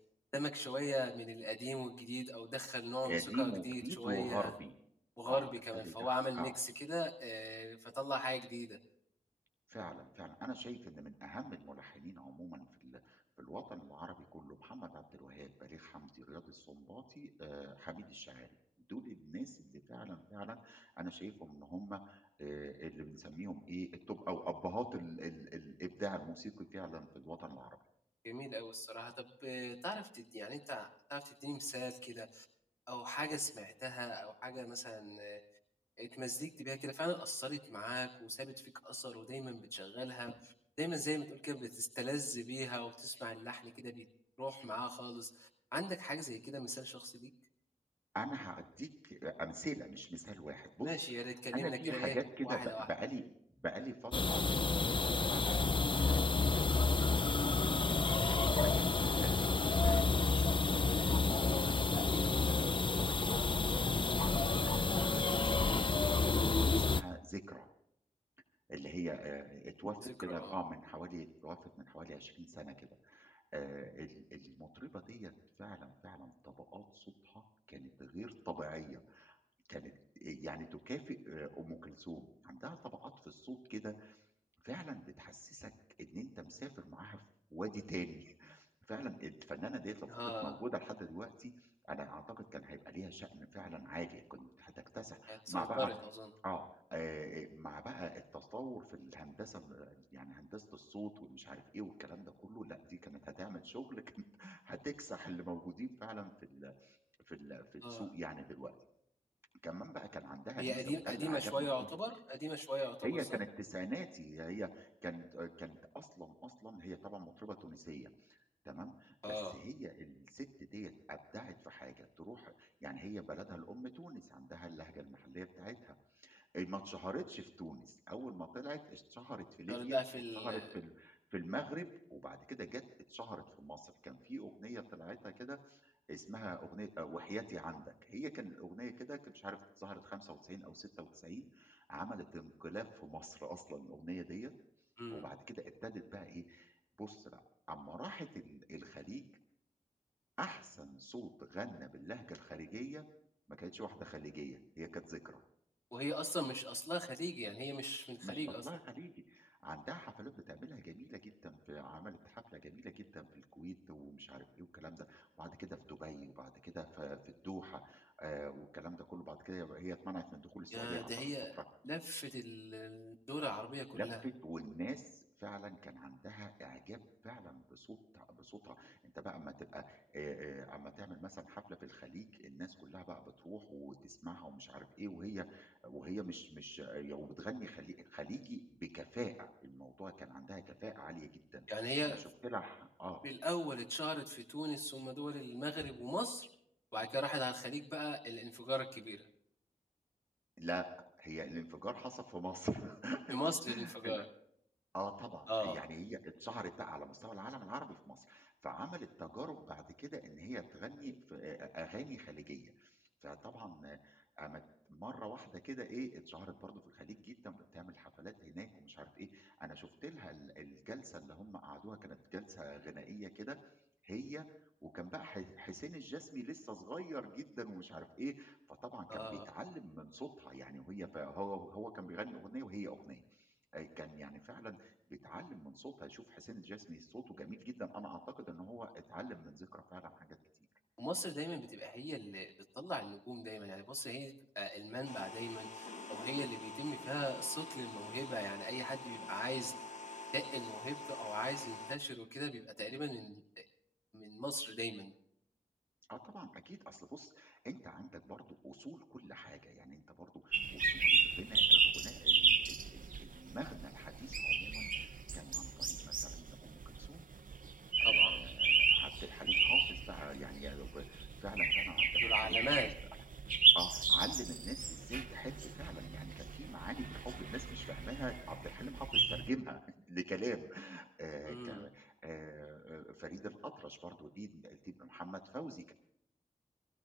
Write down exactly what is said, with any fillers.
دمج شوية من القديم والجديد أو دخّل نوع موسيقى قديم جديد وجديد شوية وغربي. وغربي آه، كمان، فهو فهمتك، عمل آه. mix كده آآ، فطلّع حاجة جديدة. فعلًا، فعلًا. أنا شايف إن من أهم الملحنين عمومًا في ال في الوطن العربي كُلّه محمد عبد الوهاب، بليغ حمدي، رياض السنباطي، آآ، حميد الشاعري. دول الناس اللي فعلًا، فعلًا أنا شايفهم إن هم آآ، اللي بنسميهم إيه، الtop أو أبّهات ال ال الإبداع الموسيقي فعلًا في الوطن العربي. جميل أوي الصراحة. طب تعرف تد يعني أنت تعرف تدّيني مثال كده أو حاجة سمعتها أو حاجة مثلًا اتمزجت بيها كده فعلًا أثّرت معاك وسابت فيك أثر ودايمًا بتشغّلها، دايمًا زي ما تقول كده بتستلذ بيها وتسمع اللحن كده بتروح معاه خالص، عندك حاجة زي كده مثال شخصي ليك؟ أنا هادّيك أمثلة مش مثال واحد. بُص، ماشي يا ريت أنا كلمنا في كده إيه حاجات كده ب واحدة، واحدة. بقى لي بقى لي فترة آآ باسمع أغاني قديمة جدًا، وفي حاجات أغاني جديدة مش موجودة دلوقتي آآ وباحبها آآ بشكل كبير، اسمها ذكرى. اللي هي آآ اتوفّت ذكرى كده آه. آه، من حوالي اتوفّت من حوالي عشرين سَنة كده. آآ ال المطربة ديّة فعلًا، فعلًا طبقات صوتها كانت غير طبيعية. كانت آآ يعني تكافئ آآ أم كلثوم. عندها طبقات في الصوت كده فعلًا بتحسّسك إن أنت مسافر معاها في وادي تاني. فعلًا الفنانة ديّة لو فضلت آه، موجودة لحد دلوقتي، أنا أعتقد كان هيبقى ليها شأن فعلًا عالي، كنت هتكتسح هي مع بقى اتصدّرت أظن. آه، آآ مع بقى التطوّر في الهندسة ال يعني هندسة الصوت والمش عارف إيه والكلام ده كلّه، لأ دي كانت هتعمل شغل كانت هتكسح اللي موجودين فعلًا في ال في ال في السوق آه، يعني دلوقتي. كمان بقى كان عندها هي ميزة قديم وده اللي قديمة عجبني شوية فيها. يعتبر، قديمة شوية يعتبر هي صح؟ كانت تسعيناتي، هي كانت كانت أصلًا، أصلًا هي طبعًا مطربة تونسية. تمام. بس آه، هي الست ديّة أبدعت في حاجة، تروح يعني هي بلدها الأم تونس، عندها اللهجة المحلية بتاعتها. آآ ما اتشهرتش في تونس، أول ما طلعت اتشهرت في اشتهرت ليبيا، بقى في ال واتشهرت في ال في المغرب، وبعد كده جات اتشهرت في مصر. كان في أغنية طلعتها كده اسمها أغنية آآ وحياتي عندك. هي كان الأغنية كده ك مش عارف ظهرت خمسة وتسعين أو ستة وتسعين، عملت انقلاب في مصر أصلًا الأغنية ديّة. إمم، وبعد كده ابتدت بقى إيه، بُص بقى، أمّا راحت ال الخليج، أحسن صوت غنّى باللهجة الخليجية ما كانتش واحدة خليجية، هي كانت ذكرى. وهي أصلًا مش أصلها خليجي، يعني هي مش من مش الخليج أصلًا. أصلها خليجي. عندها حفلات بتعملها جميلة جدًا، في عملت حفلة جميلة جدًا في الكويت ومش عارف إيه والكلام ده، وبعد كده في دبي، وبعد كده ف في الدوحة آآ والكلام ده كلّه. بعد كده هي اتمنعت من دخول السعودية ياه! ده أعتقد هي فترة. لفِّت ال الدول العربية كلّها. لفِّت والناس فعلًا كان عندها إعجاب فعلًا بصوت بصوتها. أنت بقى أمّا تبقى آآ آآ أمّا تعمل مثلًا حفلة في الخليج، الناس كلّها بقى بتروح وتسمعها ومش عارف إيه، وهي وهي مش مش ي وبتغني خلي خليجي بكفاءة. الموضوع كان عندها كفاءة عالية جدًا. يعني أنا هي شُفت لها ح آه. بالأول اتشهرت في تونس ثم دول المغرب ومصر، وبعد كده راحت على الخليج بقى الانفجارة الكبيرة. لأ، هي الانفجار حصل في مصر. في مصر ال الانفجار. آه طبعًا، آه، يعني هي اتشهرت بقى على مستوى العالم العربي في مصر. فعملت تجارب بعد كده إن هي تغني في أ أ أغاني خليجية. فطبعًا قامت مرّة واحدة كده إيه، اتشهرت برضه في الخليج جدًا، بتعمل حفلات هناك ومش عارف إيه. أنا شُفت لها ال الجلسة اللي هم قعدوها كانت جلسة غنائية كده، هي وكان بقى ح حسين الجسمي لسه صغير جدًا ومش عارف إيه. فطبعًا كان آه، بيتعلم من صوتها يعني وهي ف هو هو كان بيغني أغنية وهي أغنية. آآ كان يعني فعلًا بيتعلّم من صوتها. يشوف حسين الجسمي صوته جميل جدًا، أنا أعتقد إن هو اتعلّم من ذكرى فعلًا حاجات كتير. ومصر دايمًا بتبقى هي اللي بتطلّع النجوم دايمًا، يعني مصر هي اللي بتبقى المنبع دايمًا، أو هي اللي بيتم فيها صقل الموهبة، يعني أي حد بيبقى عايز يتقِّل موهبته أو عايز ينتشر وكده بيبقى تقريبًا من من مصر دايمًا. آه طبعًا أكيد. أصل بُص، أنت عندك برضه أصول كل حاجة. يعني أنت برضه أصول الغناء الغناء ال ال ال المغنى الحديث عمومًا كان عن طريق مثلًا أم كلثوم، طبعًا، آآ عبد الحليم حافظ بقى يعني ب فعلًا، فعلًا عبد دول الحليم علامات. حافظ آه، علّم الناس إزاي تحب فعلًا. يعني كان في معاني في الحب الناس مش فاهماها، عبد الحليم حافظ ترجمها لكلام. آآ ك إمم، آآ فريد الأطرش برضه ليه ل محمد فوزي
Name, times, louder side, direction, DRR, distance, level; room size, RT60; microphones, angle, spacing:
voice 1, 0.3-4.5 5.2-8.8 28.2-32.4 32.9-35.4 36.0-44.0 44.4-47.3 50.8-52.2 52.4-52.9 70.0-70.1 70.4-70.5 90.1-90.5 95.3-96.3 107.8-108.0 110.6-113.4 119.2-119.5 129.7-130.7 145.0-145.2 155.9-158.7 170.7-171.5 171.8-174.2 191.7-192.2 193.2-196.5 196.9-199.2 203.3-204.2 205.5-205.8 229.1-229.4 241.0-249.7 250.3-253.6 254.1-255.1 268.0-268.4 272.2-272.9 281.5-281.8, equal, 20° left, 0 dB, 2.4 m, -41 dB
voice 2, 3.0-4.7 5.3-5.5 5.8-6.1 6.3-6.5 9.7-18.5 18.9-27.8 48.1-53.3 53.6-67.7 68.7-75.3 75.6-79.4 79.7-79.9 80.2-84.3 84.6-85.7 86.0-87.2 87.5-95.9 96.4-107.0 107.3-108.7 109.6-111.7 113.0-118.4 118.6-130.0 130.3-132.8 133.1-144.5 145.1-147.4 147.7-149.3 150.4-153.0 153.5-155.4 158.2-171.1 171.5-171.6 173.9-193.2 200.6-200.9 201.2-204.3 204.9-214.6 214.9-223.6 224.0-234.9 235.2-240.4 256.1-267.2 268.0-272.9 273.7-279.8 280.1-285.9, right 1 dB, 15° right, 2 dB, 1.5 m, -47 dB
sound 1, 54.1-67.0, left 3 dB, 35° left, 0.5 m, -30 dB
sound 2, 245.0-252.0, left 3 dB, 60° left, 0.8 m, -47 dB
sound 3, 260.5-279.5, right 5 dB, 75° right, 0.6 m, -32 dB
26.5 x 17.0 x 2.5 m, 0.68 s
wide cardioid pair, 75°, 14 cm